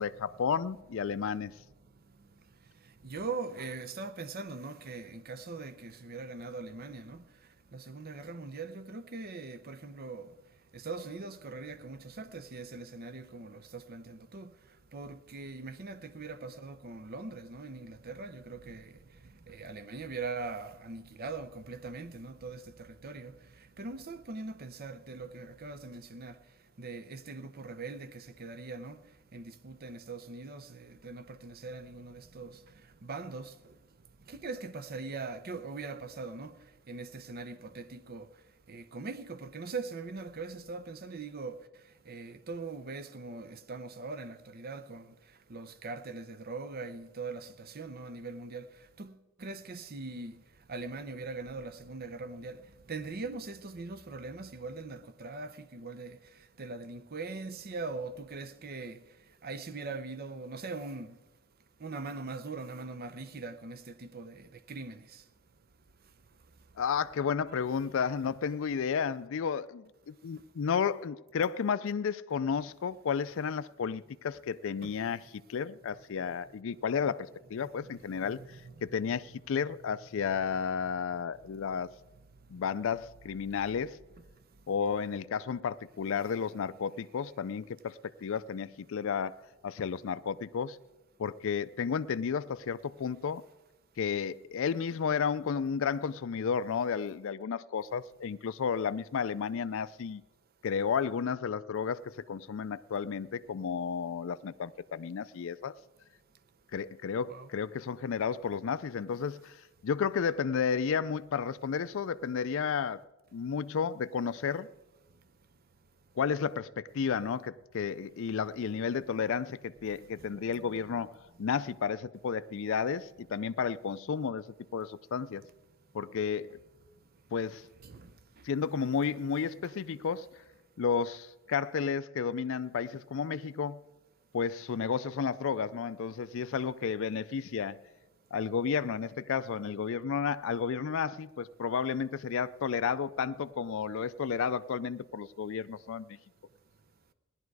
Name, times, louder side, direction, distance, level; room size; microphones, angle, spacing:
voice 1, 0.0-1.5 66.8-75.2 75.5-78.4 78.8-81.9 82.5-84.0 84.7-89.3 89.6-90.8 91.2-93.4 94.0-100.2 100.6-105.7 106.7-109.6 109.8-113.0 113.3-114.7 116.2-124.5 124.7-125.4 125.9-126.5 127.3-127.6 128.4-130.3 130.8-133.8 134.3-137.8 138.3-146.2, left 6 dB, 60° left, 0.4 m, -32 dB
voice 2, 3.0-7.2 7.7-10.3 10.8-14.5 14.9-18.8 19.5-23.3 23.8-26.3 26.8-29.0 29.3-32.5 33.0-33.5 34.3-36.5 36.9-38.2 38.7-41.5 42.1-45.0 45.5-48.6 49.0-49.1 49.4-50.3 50.7-52.6 52.9-56.1 56.6-59.0 59.4-61.1 61.8-63.8 64.1-64.4 64.7-64.9 78.4-78.5 107.3-107.5 127.9-128.0, right 3 dB, 45° right, 0.7 m, -41 dB
17.0 x 11.5 x 4.7 m
head